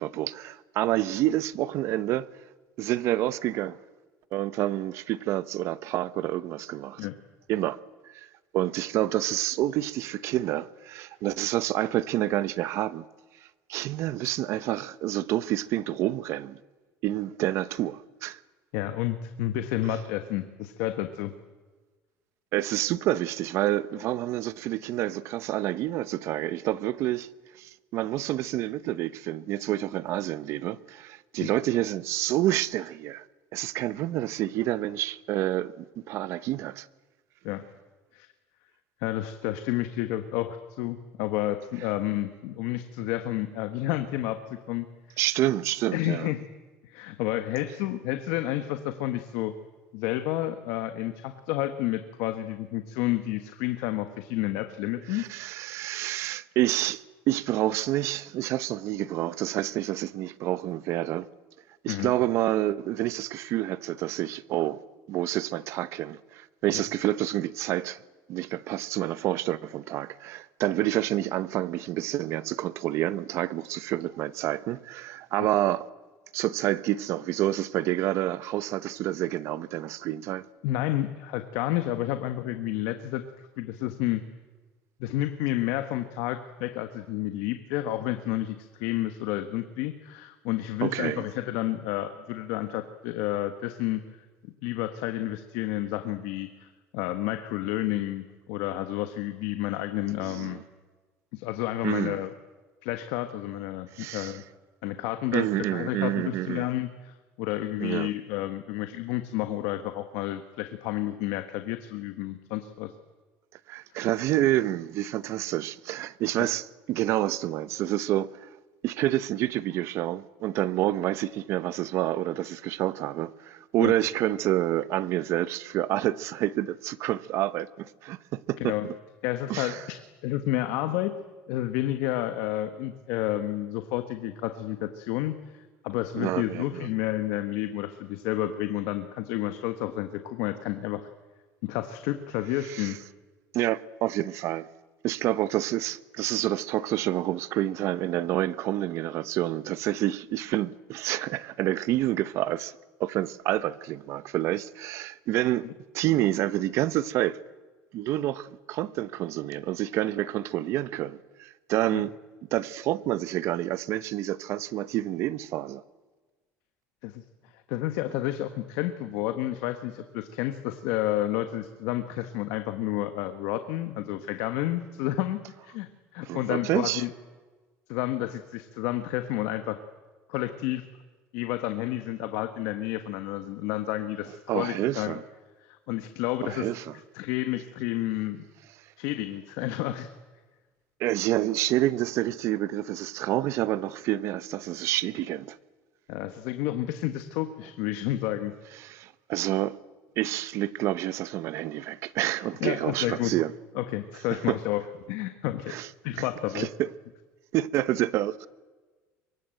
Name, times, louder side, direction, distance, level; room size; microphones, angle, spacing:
voice 1, 0.0-2.3 2.8-3.8 4.3-7.1 7.5-7.8 8.1-8.3 8.5-13.0 13.7-16.6 17.0-18.4 22.5-27.3 27.6-33.2 33.5-36.9 45.2-46.3 55.1-61.3 61.8-64.8 65.1-68.0 68.3-75.9 76.3-80.4 90.8-91.3 100.2-100.6 101.8-102.2 103.9-104.4 105.3-106.7 107.8-108.1 113.7-118.5 118.8-128.9 129.5-129.8 136.2-136.9 142.7-142.9 143.5-144.7 145.0-152.7 153.0-155.7 155.9-157.4 157.9-162.1 162.5-165.8 176.2-177.0 184.5-185.2 186.4-186.8 191.0-195.6 198.8-199.8 200.2-203.5 204.3-204.6 205.7-205.9 206.2-206.3 206.5-206.9 207.5-208.5, right 14 dB, 60° right, 0.9 m, -28 dB
voice 2, 18.7-21.4 31.4-31.5 37.4-37.6 38.1-38.3 39.0-45.2 45.9-46.4 46.8-49.5 49.9-55.2 61.9-62.1 66.7-66.8 75.4-75.5 80.6-83.2 83.6-84.2 85.0-94.0 94.6-96.7 96.9-100.6 101.3-102.3 102.8-104.4 104.8-112.9 116.4-116.5 123.8-123.9 128.6-128.9 129.2-130.0 130.2-131.1 131.5-141.1 141.6-142.9 161.9-162.0 167.0-167.2 167.7-177.1 177.9-179.8 180.3-180.8 181.3-185.2 185.7-186.7 187.1-188.4 189.0-190.1 196.1-198.5 202.6-203.3 203.7-205.7 206.0-206.7, left 14 dB, 85° left, 1.4 m, -30 dB
27.5 x 23.5 x 7.8 m
cardioid pair, 140°, 5 cm